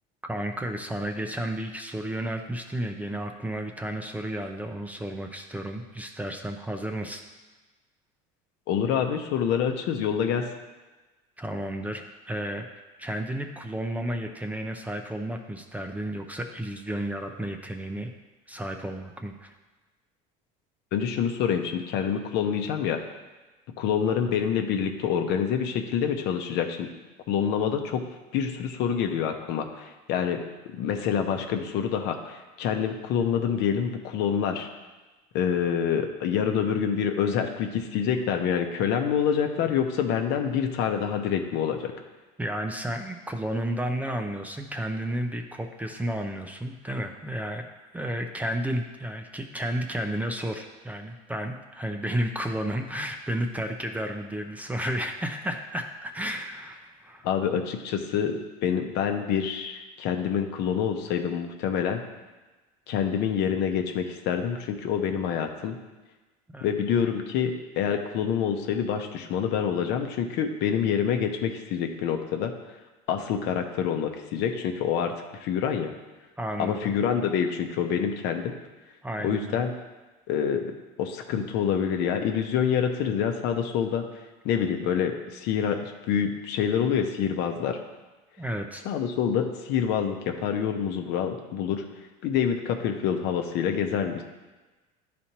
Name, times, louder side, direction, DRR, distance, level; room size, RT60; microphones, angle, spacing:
voice 1, 0.3-7.2 11.4-12.7 13.0-18.1 18.5-19.5 42.4-47.6 47.9-57.3 66.5-66.7 66.9-67.0 76.4-76.9 79.0-79.7 88.4-88.8, right 1 dB, 10° right, 4 dB, 0.5 m, -32 dB
voice 2, 8.7-10.5 20.9-23.0 23.8-26.9 27.3-28.0 28.3-30.4 30.7-34.7 35.3-41.9 57.2-62.0 62.9-65.8 66.6-72.5 73.1-75.9 76.6-78.5 79.2-79.7 80.3-80.6 81.0-84.0 84.4-85.8 86.1-87.8 88.8-90.2 90.4-91.8 92.2-94.2, left 8 dB, 65° left, 5 dB, 0.8 m, -26 dB
11.0 x 4.3 x 2.9 m, 1.2 s
supercardioid pair, 105°, 19 cm